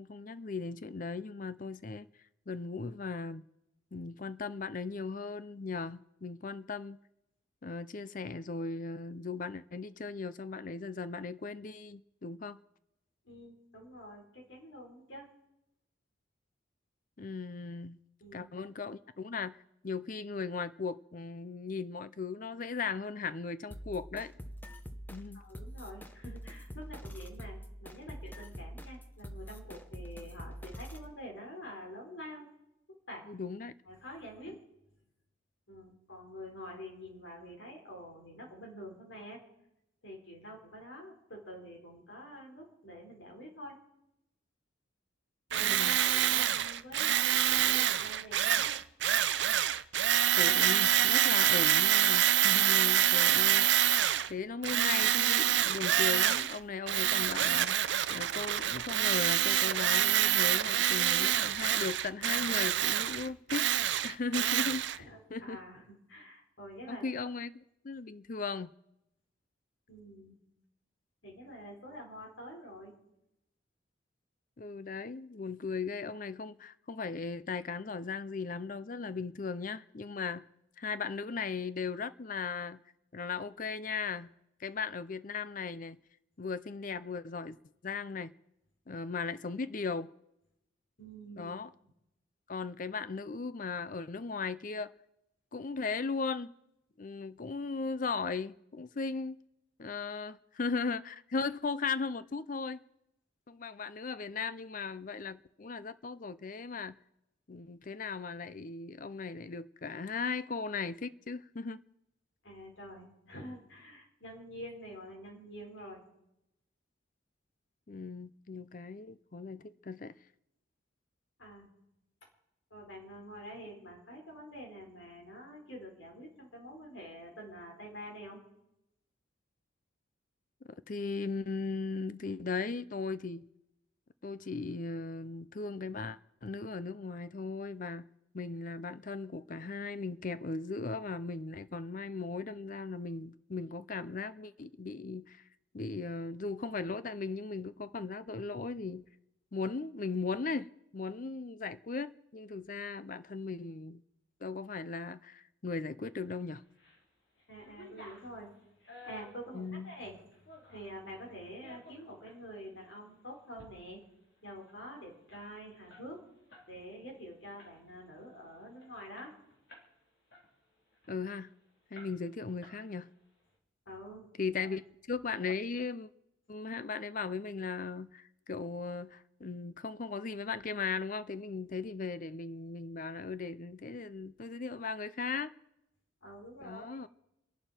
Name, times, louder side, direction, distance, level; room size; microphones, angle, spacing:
voice 1, 0.0-2.1 2.5-3.4 3.9-7.0 7.6-12.6 17.2-18.0 18.3-19.6 19.8-24.3 25.1-25.4 33.3-33.7 34.5-34.6 45.5-46.0 50.4-63.7 64.0-65.0 65.3-65.6 66.9-68.7 74.6-80.4 80.8-82.8 83.1-84.3 84.6-86.0 86.4-87.6 87.8-88.3 88.9-90.1 91.4-91.7 92.5-94.9 95.5-96.5 97.0-99.4 99.8-102.8 103.5-107.0 107.5-111.8 117.9-120.2 130.9-133.5 134.2-138.0 138.3-145.4 145.7-149.0 149.5-154.0 154.4-156.6 159.5-159.9 171.1-171.5 171.9-173.1 174.4-174.8 175.1-176.1 176.5-185.5 186.6-187.1, left 4 dB, 45° left, 0.5 m, -37 dB
voice 2, 13.2-15.3 18.2-18.6 25.3-32.5 33.1-33.2 33.8-34.6 35.7-39.4 40.0-43.8 45.5-48.8 65.0-67.3 69.9-70.4 71.2-72.9 91.0-91.5 112.4-116.0 121.4-121.7 122.7-128.4 157.5-158.5 158.8-160.2 160.7-164.0 164.4-166.2 166.7-169.3 173.9-174.2 174.6-174.7 186.2-187.0, equal, 75° left, 4.8 m, -47 dB
sound 1, 23.7-31.1, equal, 10° left, 0.9 m, -45 dB
Tools, 45.5-54.3 54.6-56.6 56.9-65.0, right 11 dB, 65° right, 0.6 m, -27 dB
sound 2, 156.5-157.0 157.4-160.9 161.4-162.4 162.9-163.0 163.4-163.7 164.0-164.1 164.4-166.7 167.0-167.2 167.6-168.0 168.5-168.6 168.8-169.9 170.3-171.5 171.9-172.3 172.6-173.2, left 2 dB, 60° left, 3.7 m, -55 dB
28.0 x 11.5 x 4.4 m
head